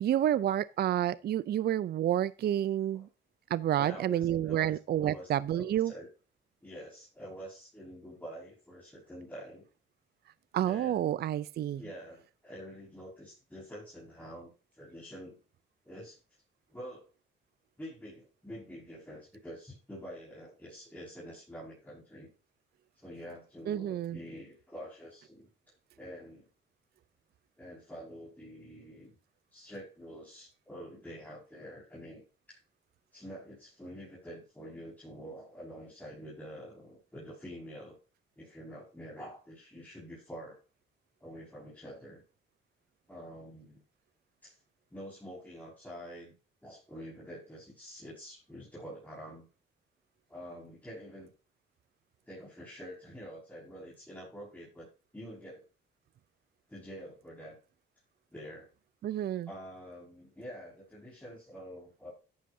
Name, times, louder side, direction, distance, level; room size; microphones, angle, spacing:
voice 1, 0.0-3.1 3.5-5.9 10.5-11.8 23.7-24.2 59.0-59.5, right 11 dB, 55° right, 0.5 m, -29 dB
voice 2, 3.7-6.1 6.6-9.6 10.6-11.2 11.8-15.4 15.8-16.2 16.7-17.1 17.8-22.3 23.0-25.5 26.0-26.5 27.6-29.1 29.5-32.2 32.5-32.6 33.1-38.0 38.4-40.6 41.2-42.2 43.1-43.8 44.4-44.6 44.9-46.3 46.6-49.4 50.3-51.3 52.3-54.9 55.1-55.6 56.7-57.6 58.3-58.7 59.5-62.1, equal, 10° left, 5.4 m, -47 dB
11.0 x 10.0 x 2.7 m
cardioid pair, 90°, 20 cm